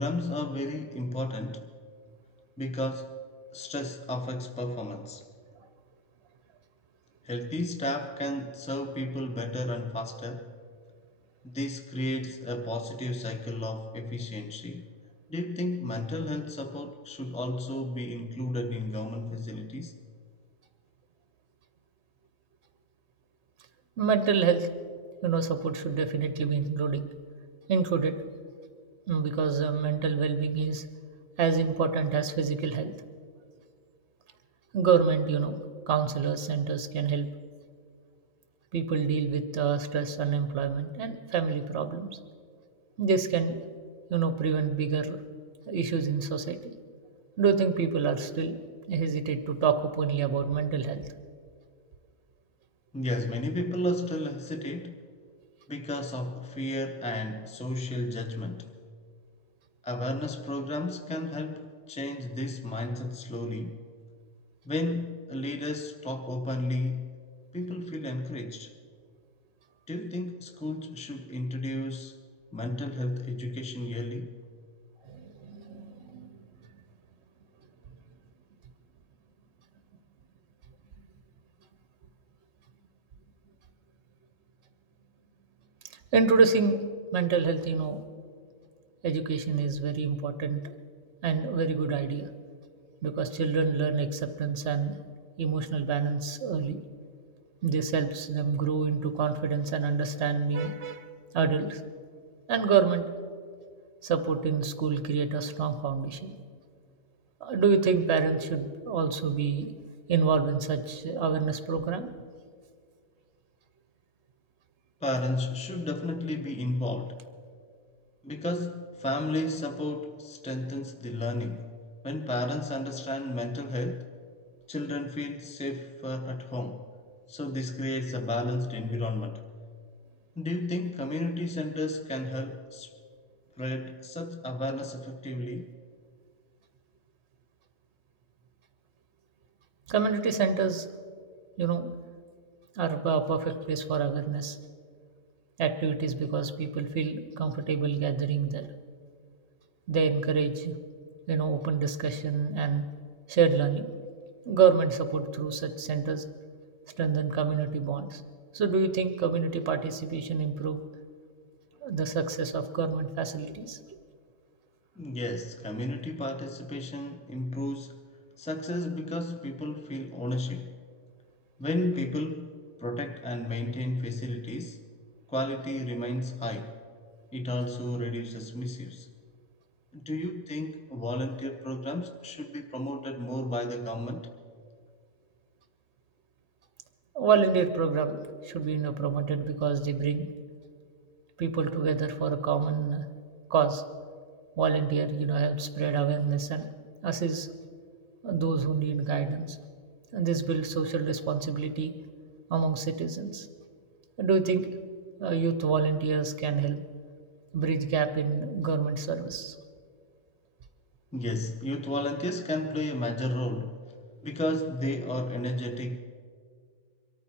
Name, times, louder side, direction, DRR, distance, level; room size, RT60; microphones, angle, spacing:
voice 1, 0.0-1.7 2.6-3.1 3.5-5.3 7.2-10.5 11.4-14.9 15.3-20.0 52.9-55.1 55.7-58.7 59.8-63.8 64.6-67.1 67.5-68.7 69.9-72.2 72.5-74.3 115.0-117.2 118.2-121.7 122.0-124.1 124.7-126.8 127.3-129.4 130.4-132.9 133.6-135.7 165.0-168.0 168.4-170.7 171.6-174.8 175.3-176.8 177.3-179.1 179.9-184.3 211.1-213.8 214.2-216.0, left 1 dB, 5° left, 6 dB, 0.5 m, -33 dB
voice 2, 24.0-24.7 25.2-27.0 27.7-28.1 29.1-30.9 31.4-32.9 34.7-35.6 35.9-37.3 38.7-42.2 43.0-43.6 44.1-45.2 45.7-46.7 47.4-48.6 48.9-51.1 75.0-76.4 85.9-86.8 87.1-88.0 89.0-90.7 91.2-92.3 93.0-95.0 95.4-96.8 97.6-101.1 101.3-101.8 102.5-103.1 104.0-106.4 107.4-109.7 110.1-112.1 139.9-140.9 141.6-141.9 142.8-144.6 145.6-148.7 149.9-150.7 151.3-152.8 153.3-153.9 154.5-156.2 157.0-158.2 158.5-160.8 161.8-163.8 187.1-190.3 191.4-193.0 193.5-193.8 194.6-196.7 197.0-197.5 198.2-199.6 200.1-201.9 202.5-203.5 204.2-204.7 205.2-206.8 207.5-209.6, right 6 dB, 60° right, 10 dB, 0.9 m, -27 dB
23.5 x 13.5 x 4.3 m, 2.1 s
omnidirectional pair, 1.4 m